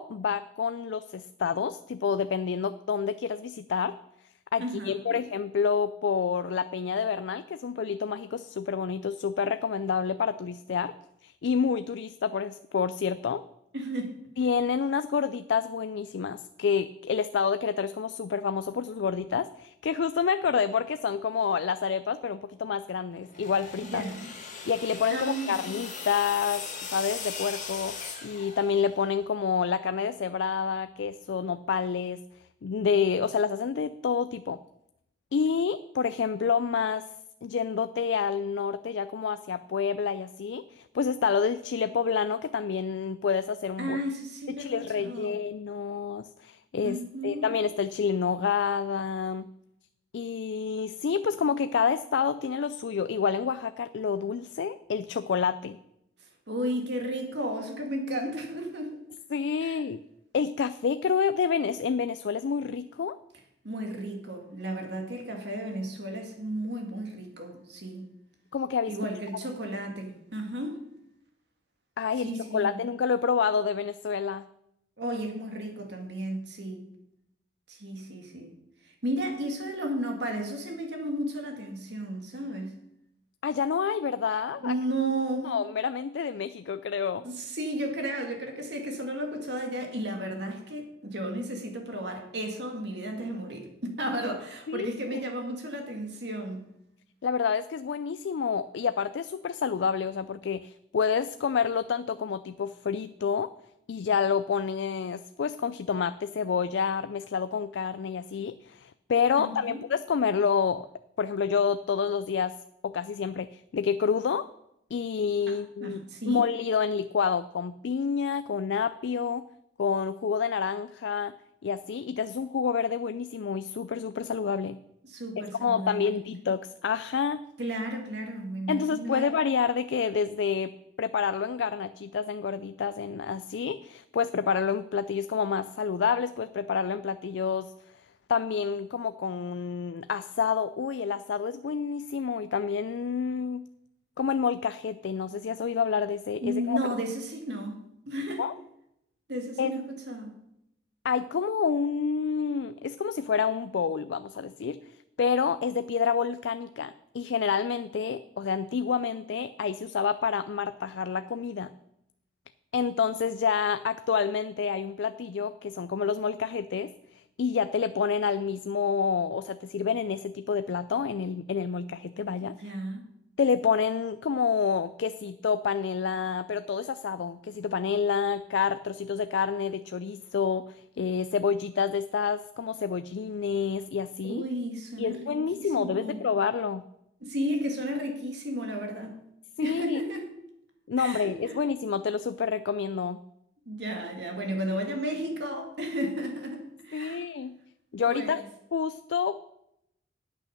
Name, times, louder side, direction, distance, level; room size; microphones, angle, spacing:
voice 1, 0.0-3.9 4.5-10.9 11.2-13.4 14.4-24.1 24.7-26.7 26.9-27.9 28.2-32.2 32.6-34.6 35.3-37.1 37.4-44.0 44.5-47.0 47.2-49.5 50.1-55.8 59.3-60.0 60.3-63.2 68.5-69.0 72.0-74.5 83.4-84.7 85.4-87.2 94.7-95.2 97.2-103.5 103.9-110.9 111.2-112.5 112.8-114.5 114.9-116.0 116.3-119.5 119.8-121.3 121.6-124.8 125.4-127.4 128.7-130.7 131.0-137.7 138.3-143.6 144.2-146.8 148.4-148.5 149.6-149.7 151.0-154.8 155.2-161.7 162.7-166.9 167.4-172.7 173.4-184.4 185.0-186.8 189.6-190.0 190.9-193.2 196.9-197.6 197.9-198.4 198.7-199.4, left 6 dB, 70° left, 0.4 m, -28 dB
voice 2, 4.6-5.2 13.7-14.1 23.8-24.3 25.1-25.6 43.8-44.7 45.0-45.4 46.8-47.5 56.5-59.0 59.6-59.8 63.6-68.1 68.9-70.8 72.2-72.8 75.0-76.9 77.7-78.5 79.0-82.7 84.6-85.6 87.2-96.7 109.4-109.8 115.5-116.5 125.0-126.1 127.6-129.3 146.4-148.5 149.3-150.3 172.6-173.0 184.2-186.2 187.2-189.2 189.6-190.3 191.0-191.6 193.7-197.2 198.1-198.5, right 1 dB, 65° right, 2.2 m, -33 dB
sound 1, 23.2-29.1, left 5 dB, 40° left, 1.9 m, -39 dB
9.0 x 8.3 x 6.6 m
head